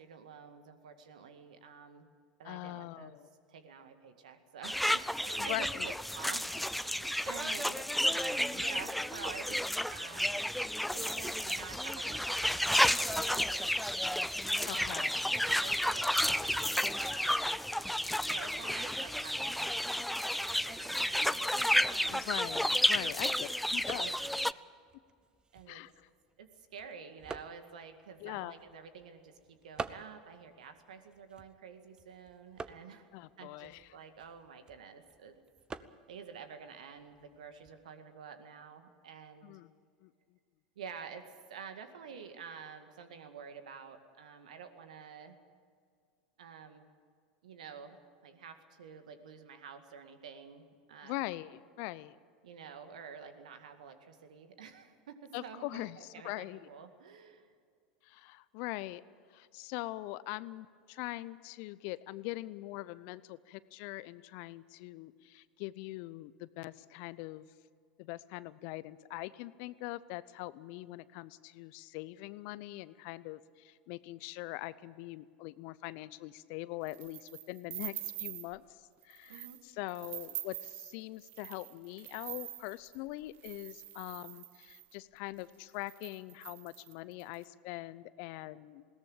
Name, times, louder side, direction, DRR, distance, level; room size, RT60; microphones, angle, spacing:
voice 1, 0.0-2.1 2.4-3.2 3.5-9.6 9.9-10.5 10.9-13.8 14.4-15.2 15.6-17.6 18.3-19.9 20.2-22.3 23.0-23.4 24.0-24.5 25.5-25.8 26.4-33.1 33.4-35.4 36.1-39.5 40.8-41.2 41.5-45.4 46.4-46.9 47.4-51.3 52.4-57.5 79.3-79.6, right 6 dB, 70° right, 8 dB, 2.0 m, -49 dB
voice 2, 2.4-3.3 5.4-5.9 14.6-15.2 22.1-24.1 25.7-25.9 28.2-28.5 33.1-33.9 39.4-39.7 40.0-40.1 51.0-52.1 55.3-56.6 58.0-59.0 59.3-67.5 68.0-78.6 79.0-88.8, left 18 dB, 55° left, 18 dB, 0.7 m, -42 dB
sound 1, 4.6-24.5, equal, ahead, 0.5 m, -31 dB
sound 2, 22.3-37.9, right 4 dB, 20° right, 0.9 m, -50 dB
sound 3, 76.9-78.6 79.0-79.6 79.9-84.9 85.5-85.6 85.8-87.3, right 14 dB, 50° right, 1.3 m, -45 dB
20.5 x 18.0 x 8.8 m, 2.1 s
figure-of-eight pair, 85°, 4 cm